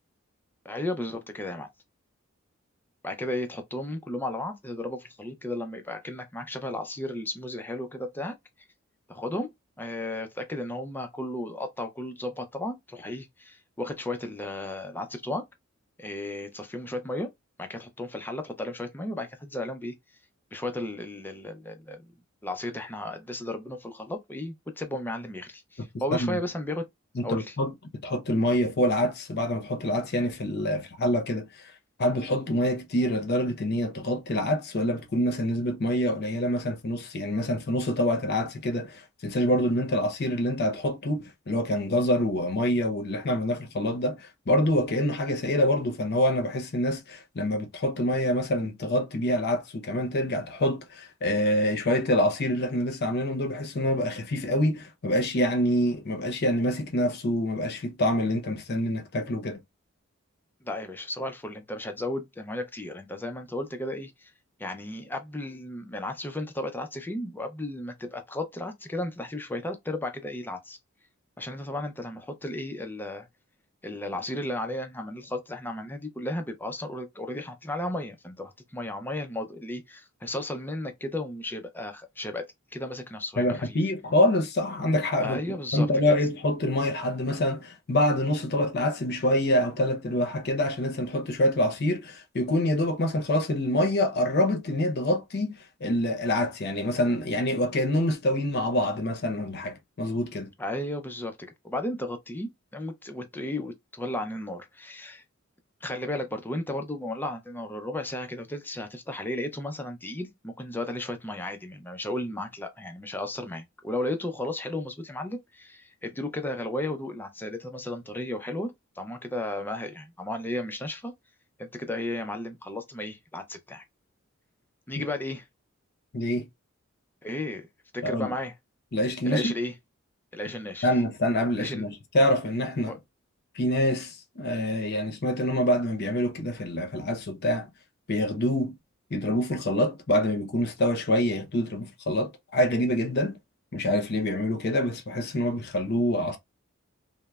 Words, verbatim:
ايوه بالظبط كده يا معلم. بعد كده ايه، تحطهم كلهم على بعض، تضربوا في الخليط كده لما يبقى كأنك معاك شبه العصير السموزي الحلو كده بتاعك. تاخدهم، آه، تتأكد ان هم كله اتقطع وكله اتظبط طبعا. تروح ايه، واخد شوية ال- العدس بتوعك، آه، تصفيهم بشوية مية. بعد كده تحطهم في الحلة، تحط عليهم شوية مية، وبعد كده تنزل عليهم بايه، بشوية ال ال ال ال ال العصير اللي احنا لسه ضربناهم في الخلاط، وايه، وتسيبهم يا معلم يغلي. طب هو بشوية استنى، بس بياخد. انت اقول لي. بتحط بتحط الميه فوق العدس بعد ما تحط العدس يعني في ال- في الحله كده؟ هل بتحط ميه كتير لدرجه ان هي تغطي العدس، ولا بتكون مثلا نسبه ميه قليله مثلا في نص، يعني مثلا في نص طبقه العدس كده؟ ما تنساش برضو ان انت العصير اللي انت هتحطه اللي هو كان جزر وميه واللي احنا عملناه في الخلاط ده برضو وكانه حاجه سائله برضو. فان هو انا بحس الناس لما بتحط ميه مثلا تغطي بيها العدس وكمان ترجع تحط آه شويه العصير اللي احنا لسه عاملينهم دول، بحس ان هو بقى خفيف قوي. ما بقاش يعني ما بقاش يعني ماسك نفسه، ما بقاش فيه الطعم اللي انت مستني انك تاكله كده. لا يا باشا، صباح الفل، انت مش هتزود ميه كتير. انت زي ما انت قلت كده ايه، يعني قبل ما العدس، شوف انت طبقه العدس فين، وقبل ما تبقى تغطي العدس كده انت تحتيه شويه، تلات ارباع كده ايه العدس. عشان انت طبعا انت لما تحط الايه ال- ال- العصير اللي عليه، احنا عملنا الخلطه اللي احنا عملناها دي كلها، بيبقى اصلا اوريدي حاطين عليها ميه. فانت لو حطيت ميه على ميه، الموضوع اللي ايه، هيصلصل منك كده، ومش هيبقى خ- مش هيبقى كده ماسك نفسه، هيبقى هيبقى خفيف. خفيف خالص، صح عندك حق برضه. ايوه انت بالظبط بقى كده. ايه، بتحط الميه لحد مثلا بعد نص طبقه العدس بشويه او ثلاث ارباعها كده عشان لسه بتحط شويه العصير، يكون يا دوبك مثلا خلاص الميه قربت ان هي تغطي ال- العدس، يعني مثلا يعني وكانهم مستويين مع بعض مثلا ولا حاجه، مظبوط كده؟ ايوه بالظبط كده، وبعدين تغطيه وت... وت... ايه، وتولع عن النار. خلي بالك برضو، وانت برضو مولع عندنا ربع ساعه كده وتلت ساعه، تفتح عليه لقيته مثلا تقيل، ممكن تزود عليه شويه ميه عادي، يعني مش هقول معاك لا، يعني مش هيأثر معاك. ولو لقيته خلاص حلو ومظبوط يا معلم، اديله كده غلوايه ودوق العدسه، لقيتها مثلا طريه وحلوه طعمها كده، ما هي يعني طعمها اللي هي مش ناشفه، انت كده ايه يا معلم، خلصت ما ايه العدس بتاعك. نيجي بقى لايه. ليه؟ ايه افتكر بقى اقول لك، معايا. العيش العيش الناشف. الايه، العيش استنى الناشف. استنى قبل العيش العيش الن- الناشف، تعرف ان احنا في ناس آه يعني سمعت ان هم بعد ما بيعملوا كده في ال- في العدس وبتاع بياخدوه يضربوه في الخلاط بعد ما بيكون استوى شويه، ياخدوه يضربوه في الخلاط. حاجه غريبه جدا، مش عارف ليه بيعملوا كده، بس بحس ان هو بيخلوه عص-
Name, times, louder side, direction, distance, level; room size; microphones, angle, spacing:
voice 1, 0.6-1.7 3.0-8.4 9.1-9.5 9.8-15.4 16.0-17.3 17.6-20.0 20.5-22.1 22.4-26.8 27.2-27.6 60.6-64.3 64.6-70.8 71.4-73.3 73.8-82.5 82.7-83.8 85.2-85.9 100.6-105.2 105.8-121.1 121.6-123.8 124.9-125.5 127.2-127.7 127.9-128.5 129.2-129.7 130.3-130.9 131.6-131.9 132.9-133.0, left 1 dB, 10° left, 0.4 m, -34 dB
voice 2, 25.8-26.4 27.2-27.7 28.0-31.5 32.0-59.6 83.4-85.4 85.7-100.5 126.1-126.5 128.0-128.3 128.9-129.5 130.8-132.9 133.6-137.7 138.1-138.7 139.1-143.4 143.7-146.4, left 1 dB, 50° left, 0.6 m, -26 dB
3.0 x 2.0 x 2.2 m
head